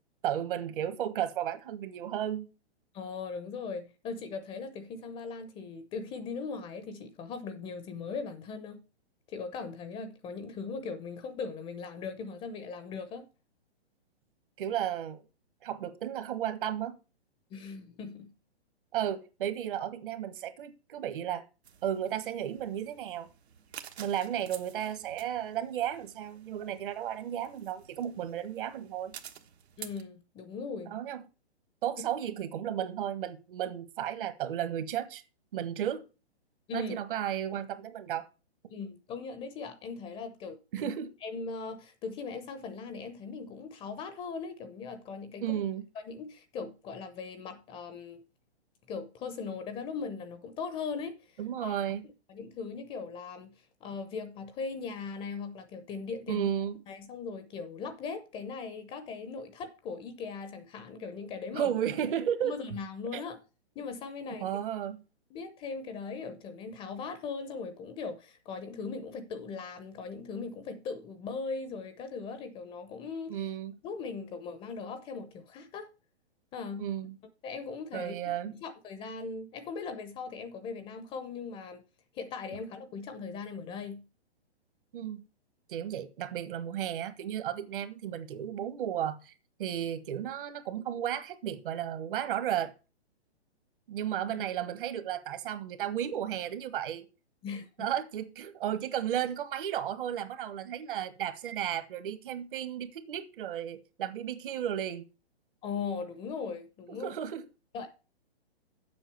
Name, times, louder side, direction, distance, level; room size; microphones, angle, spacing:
voice 1, 0.2-2.5 14.6-15.2 15.6-17.0 18.9-21.4 21.8-23.3 24.0-29.2 30.9-31.2 31.8-35.2 35.5-36.0 36.7-38.3 40.7-41.1 45.4-45.9 51.4-52.1 56.3-56.8 61.5-62.6 63.1-63.2 64.4-65.0 73.3-73.8 76.8-77.2 77.9-78.6 84.9-85.2 85.7-89.3 89.6-92.7 93.9-97.0 97.8-105.0 106.9-107.5, right 10 dB, 55° right, 1.4 m, -34 dB
voice 2, 2.9-8.8 9.3-13.3 17.5-18.3 29.8-30.9 36.7-37.0 38.7-40.9 41.2-45.6 46.0-48.2 48.9-51.7 52.3-53.5 53.8-56.5 56.9-61.7 62.4-63.4 63.8-64.6 65.3-73.5 73.8-75.8 76.5-76.9 77.4-81.8 82.1-84.0 94.3-94.4 97.4-97.9 105.6-107.1 107.7-107.9, left 5 dB, 15° left, 0.7 m, -39 dB
sound 1, 21.6-30.0, right 9 dB, 75° right, 1.3 m, -51 dB
7.7 x 5.8 x 6.8 m
hypercardioid pair, 145°, 33 cm